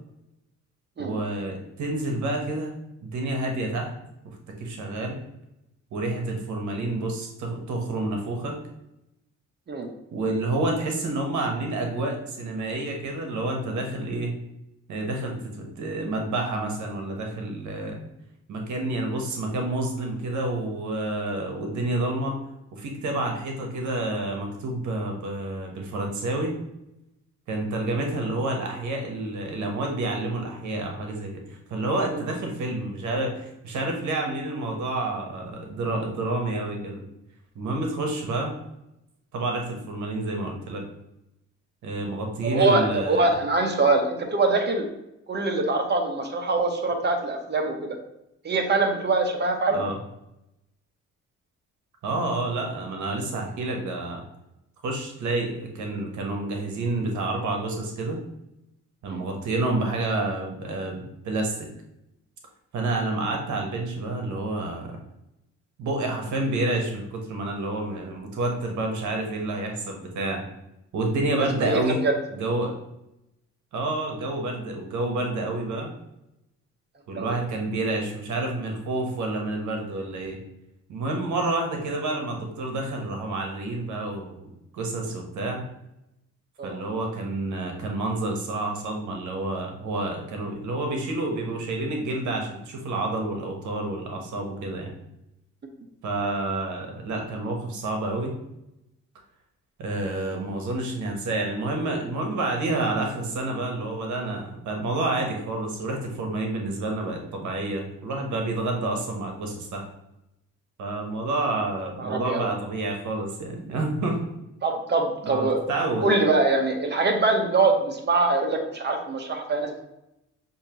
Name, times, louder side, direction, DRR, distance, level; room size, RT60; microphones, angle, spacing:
voice 1, 1.0-2.7 3.1-3.9 4.2-4.3 4.6-5.2 5.9-8.6 10.1-14.4 14.9-18.0 18.5-22.4 22.7-26.5 27.5-37.0 37.5-38.5 39.3-40.8 41.8-43.3 49.7-50.0 52.0-54.2 54.8-58.2 59.0-61.7 62.7-65.0 65.8-70.4 70.9-72.0 72.3-72.7 73.7-75.9 77.1-80.4 80.9-85.6 86.6-94.9 96.0-98.3 99.8-109.8 110.8-114.2 115.2-116.1, right 2 dB, 70° right, 2 dB, 1.1 m, -29 dB
voice 2, 42.4-44.9 45.3-48.0 48.4-49.8 59.1-59.2 71.6-72.1 77.1-77.2 86.6-86.8 112.0-112.4 114.6-115.6 116.0-119.8, right 3 dB, 35° right, 3 dB, 1.0 m, -23 dB
6.4 x 2.8 x 2.9 m, 0.87 s
cardioid pair, 90°, 30 cm